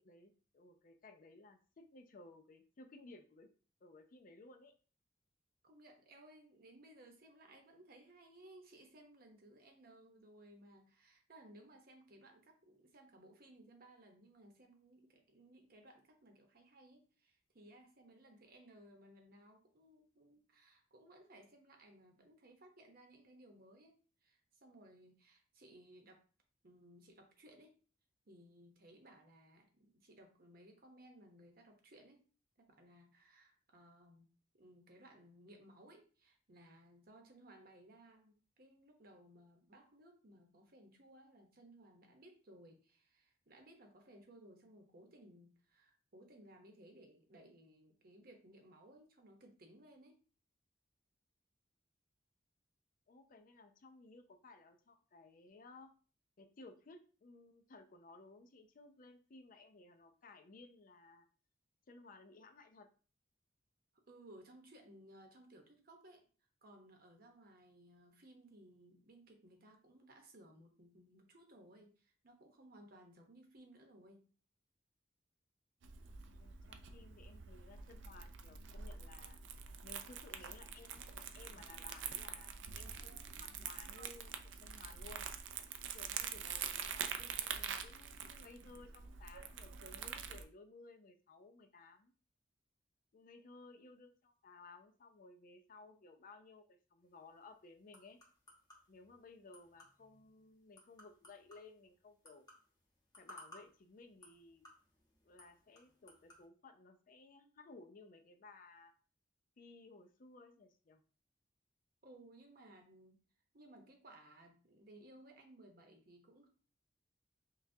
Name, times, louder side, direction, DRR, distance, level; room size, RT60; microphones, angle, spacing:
voice 1, 0.0-3.5 3.8-4.8 53.1-55.9 56.4-61.3 61.9-62.9 76.4-79.4 79.8-85.3 85.9-92.1 93.1-98.2 98.9-102.5 103.2-104.7 105.2-108.9 109.6-111.0, left 3 dB, 50° left, 7 dB, 0.5 m, -58 dB
voice 2, 5.6-26.2 26.6-27.8 28.2-32.2 32.6-34.3 34.6-50.2 64.1-66.3 66.6-74.3 112.0-113.2 113.5-116.5, right 1 dB, 55° right, 3 dB, 0.9 m, -61 dB
Crumpling crinkling, 75.8-90.4, right 7 dB, 90° right, 0.4 m, -45 dB
sound 1, 97.0-106.5, left 1 dB, 20° left, 1.1 m, -62 dB
5.5 x 2.3 x 2.7 m, 0.39 s
head